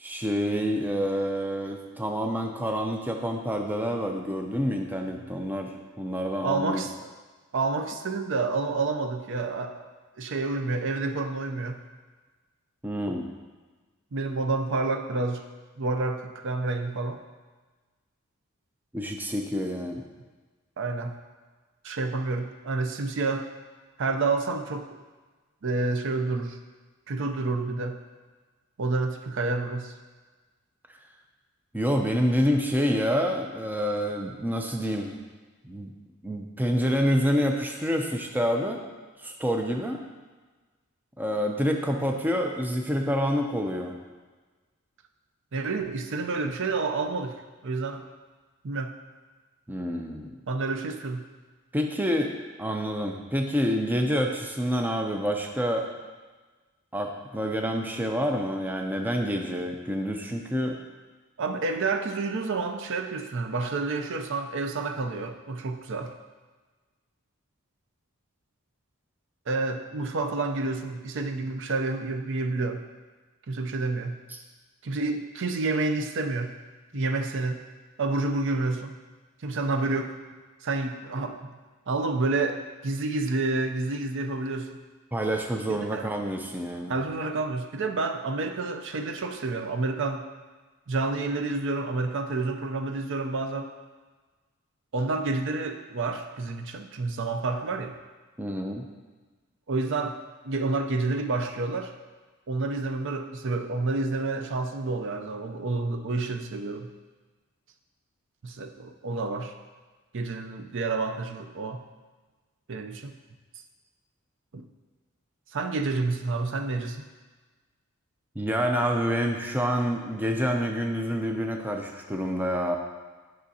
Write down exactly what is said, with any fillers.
Şey e, tamamen karanlık yapan perdeler var. Gördün mü internette? Onlar onlardan Almak almayı. is- almak istedim de al- alamadık ya. Şey uymuyor, ev dekoruna uymuyor. Hmm. Benim odam parlak birazcık. Duvarlar krem rengi falan. Işık sekiyor yani. Aynen. Şey yapamıyorum. Hani simsiyah perde alsam çok e, şey durur. Kötü durur bir de. Odanın tipi kayar biraz. Yo benim dediğim şey ya e, nasıl diyeyim? Pencerenin üzerine yapıştırıyorsun işte abi. Store gibi. E, direkt kapatıyor. Zifiri karanlık oluyor. Ne bileyim istedim böyle bir şey de al- almadık. O yüzden bilmiyorum. Hmm. Ben de öyle bir şey istiyordum. Peki anladım. Peki gece açısından abi başka akla gelen bir şey var mı? Yani neden gece? Gündüz çünkü Abi evde herkes uyuduğu zaman şey yapıyorsun. Hani başkalarıyla yaşıyorsan ev sana kalıyor. O çok güzel. E, mutfağa falan giriyorsun. İstediğin gibi bir şeyler yap- yap- yiyebiliyor. Kimse bir şey demiyor. Kimse, kimse yemeğini istemiyor. Yemek senin. Abur cubur görüyorsun. Kimsenin haberi yok. Sen aha, anladın mı? Böyle gizli gizli, gizli gizli yapabiliyorsun. paylaşmak Bir zorunda de kalmıyorsun yani. her zorunda kalmıyorsun. Bir de ben Amerika'da şeyleri çok seviyorum. Amerikan canlı yayınları izliyorum. Amerikan televizyon programları izliyorum bazen. Ondan geceleri var bizim için. Çünkü zaman farkı var ya. Hı hı. O yüzden ge- onlar geceleri başlıyorlar. Onları izleme, sebep, onları izleme şansım da oluyor her zaman. O, o, o işleri seviyorum. Mesela o, o da var. Gecenin diğer avantajı o benim için. Sen gececi misin abi? Sen necisin? Yani abi benim şu an gecemle gündüzüm birbirine karışmış durumda ya.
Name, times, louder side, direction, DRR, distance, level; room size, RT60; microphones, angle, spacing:
voice 1, 0.0-5.7 6.0-6.8 12.8-13.3 18.9-20.0 31.7-35.2 35.7-35.9 36.2-38.8 39.2-40.0 41.2-44.0 49.7-50.3 51.7-52.3 52.6-55.9 56.9-60.8 74.3-74.4 76.9-77.0 85.1-86.9 98.4-98.9 118.4-122.8, equal, 10° right, 2 dB, 0.4 m, -27 dB
voice 2, 6.4-7.1 7.5-9.9 10.2-11.8 14.1-15.4 15.8-17.2 20.8-21.2 21.8-23.5 24.0-24.9 25.6-26.6 27.1-28.0 28.8-29.9 45.5-47.4 47.6-48.0 48.6-48.9 50.5-51.2 61.4-66.1 69.5-72.8 73.5-74.2 74.8-76.5 76.9-77.6 78.0-78.9 79.4-80.2 80.6-81.5 81.9-84.7 85.7-86.1 86.9-90.2 90.9-93.7 94.9-98.0 99.7-100.2 100.4-101.9 102.5-106.9 108.4-109.5 110.1-111.8 112.7-113.1 114.5-114.6 115.5-117.0, right 3 dB, 55° right, 6 dB, 0.5 m, -29 dB
9.0 x 6.1 x 2.8 m, 1.3 s
head